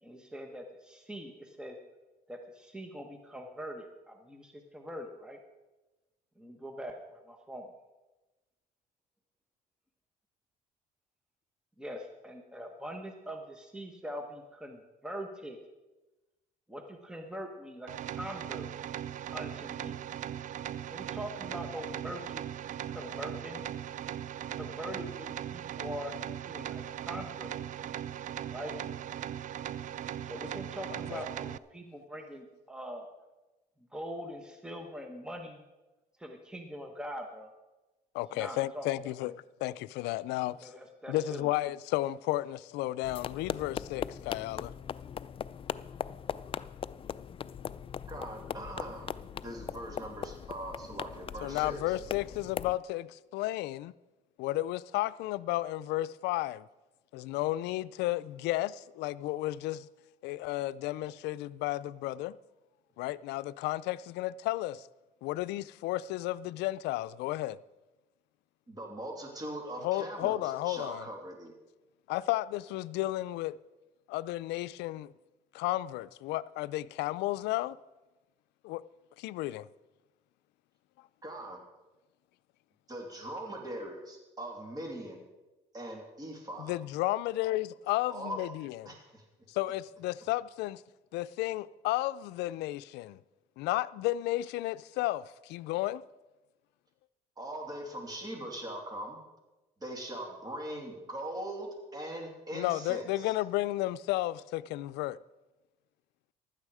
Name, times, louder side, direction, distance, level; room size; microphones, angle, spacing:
voice 1, 0.0-1.8 2.3-5.4 6.4-7.7 11.8-15.6 16.7-18.7 19.3-19.9 20.9-22.4 22.9-23.6 24.5-26.1 26.5-27.5 28.5-28.8 30.2-33.1 33.9-35.6 36.2-37.5 38.3-39.1 40.6-41.5, equal, 5° right, 1.3 m, -42 dB
sound 1, 17.9-31.6, right 10 dB, 50° right, 0.4 m, -39 dB
voice 2, 30.9-31.2 38.1-39.3 39.6-40.7 41.1-44.7 51.4-53.9 54.4-56.7 57.1-59.9 60.2-62.4 63.0-64.9 65.2-67.6 69.8-71.1 72.1-73.6 74.1-75.1 75.5-77.8 78.6-78.8 79.2-79.7 86.6-88.9 89.5-90.8 91.1-93.2 93.6-96.0 102.5-105.2, left 16 dB, 90° left, 0.5 m, -33 dB
sound 2, 43.0-52.8, left 8 dB, 30° left, 0.4 m, -40 dB
voice 3, 48.1-49.1 49.4-52.0 68.7-70.4 70.7-71.5 81.2-81.6 82.9-85.2 85.7-86.7 88.1-88.4 88.9-89.2 97.4-99.2 99.8-103.3, right 1 dB, 25° right, 2.9 m, -41 dB
15.5 x 11.5 x 4.9 m
cardioid pair, 110°, 17 cm